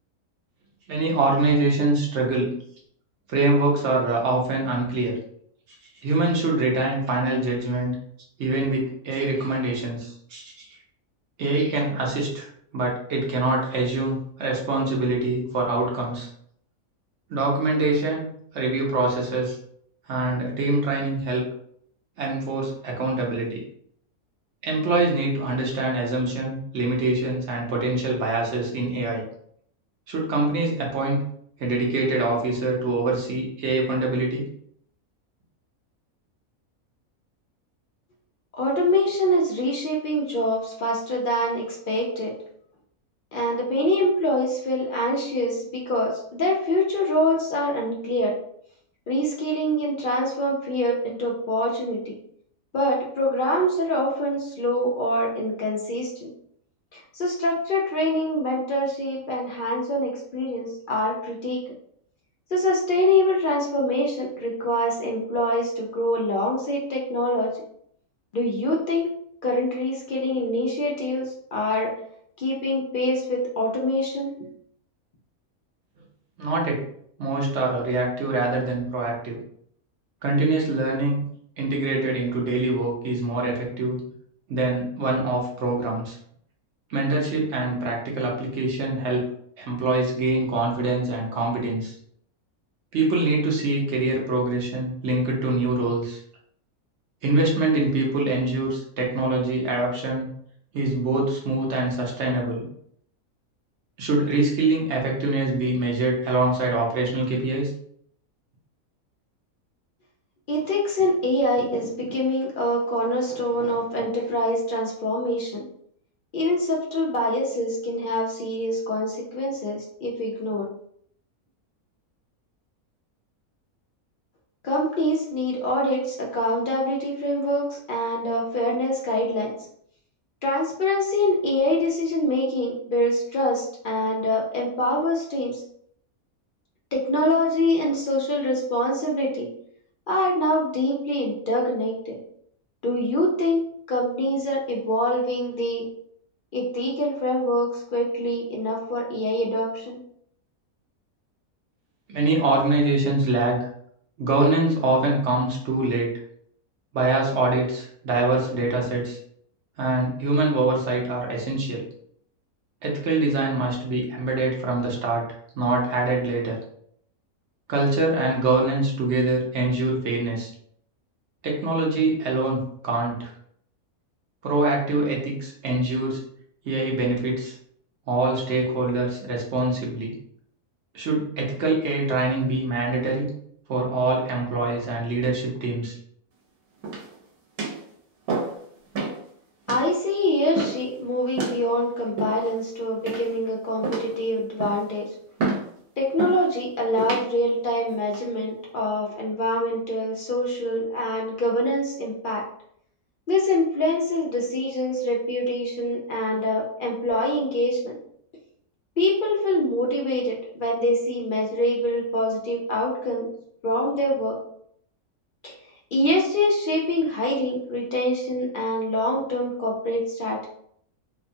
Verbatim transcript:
Many organizations struggle. Frameworks are uh, often unclear. Humans should retain final judgment even with A I recommendations. A I can assist, but it cannot assume responsibility for outcomes. Documentation, review processes, and team training help enforce accountability. Employees need to understand assumption, limitations, and potential biases in A I. Should companies appoint a dedicated officer to oversee A I accountability? Automation is reshaping jobs faster than expected, and many employees feel anxious because their future roles are unclear. Reskilling can transform fear into opportunity, but programs are often slow or inconsistent. So, structured training, mentorship, and hands on experience are critical. So, sustainable transformation requires employees to grow alongside technology. Do you think current reskilling initiatives are keeping pace with automation? Not yet. Most are reactive rather than proactive. Continuous learning integrated into daily work is more effective than one off programs. Mentorship and practical application help employees gain confidence and competence. People need to see career progression linked to new roles. Investment in people ensures technology adoption is both smooth and sustainable. Should reskilling effectiveness be measured alongside operational K P Is? Ethics in A I is becoming a cornerstone of enterprise transformation. Even subtle biases can have serious consequences if ignored. Companies need audits, accountability frameworks, and uh, fairness guidelines. Transparency in A I decision making builds trust and uh, empowers teams. Technology and social responsibility are now deeply interconnected. Do you think companies are evolving the ethical frameworks quickly enough for A I adoption? Many organizations lag. Governance often comes too late. Bias audits, diverse datasets, and human oversight are essential. Ethical design must be embedded from the start, not added later. Culture and governance together ensure fairness. Technology alone can't. Proactive ethics ensures A I benefits all stakeholders responsibly. Should ethical A I training be mandatory for all employees and leadership teams? I see E S G moving beyond compliance to becoming a competitive advantage. Technology allows real time measurement of environmental, social, and governance impact. This influences decisions, reputation, and uh, employee engagement. People feel motivated when they see measurable positive outcomes from their work. E S G is shaping hiring, retention, and long term corporate strategy.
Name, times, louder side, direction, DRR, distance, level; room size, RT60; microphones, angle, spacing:
voice 1, 0.9-2.5 3.3-5.1 6.0-7.9 8.4-10.7 11.4-12.5 12.7-16.3 17.3-18.3 18.5-19.6 20.1-21.5 22.2-23.6 24.6-29.2 30.1-31.2 31.6-34.5 76.4-76.8 77.2-79.4 80.2-81.2 81.6-84.0 84.5-86.2 86.9-89.3 89.6-91.9 92.9-96.2 97.2-100.3 100.7-102.6 104.0-107.7 152.1-153.7 154.2-156.1 156.9-159.2 159.8-161.8 162.8-165.3 165.5-166.6 167.7-170.5 171.4-173.3 174.4-176.2 176.6-177.5 178.1-180.1 180.9-183.3 183.7-185.9, right 2 dB, 60° right, -1 dB, 0.9 m, -24 dB
voice 2, 38.6-42.3 43.3-48.3 49.1-52.1 52.7-56.3 56.9-61.6 62.5-67.5 68.3-69.1 69.4-71.9 72.4-74.5 110.5-115.7 116.3-120.7 124.6-129.5 130.4-135.6 136.9-139.5 140.1-142.2 142.8-143.6 143.9-145.8 146.5-150.0 189.7-195.0 196.0-202.4 203.3-207.8 209.0-213.3 213.6-214.3 215.4-215.5 215.9-220.4, left 1 dB, 60° left, -2 dB, 0.5 m, -24 dB
sound 1, 186.8-187.2 187.6-187.8 188.3-188.6 188.9-189.2 189.7-189.9 190.6-190.9 191.4-191.6 192.2-192.6 193.1-193.4 193.8-194.2 194.6-194.9 195.4-195.7 196.2-196.4 197.0-197.3 197.9-198.2, right 3 dB, 80° right, 1.2 m, -28 dB
2.8 x 2.1 x 2.6 m, 0.65 s
omnidirectional pair, 1.5 m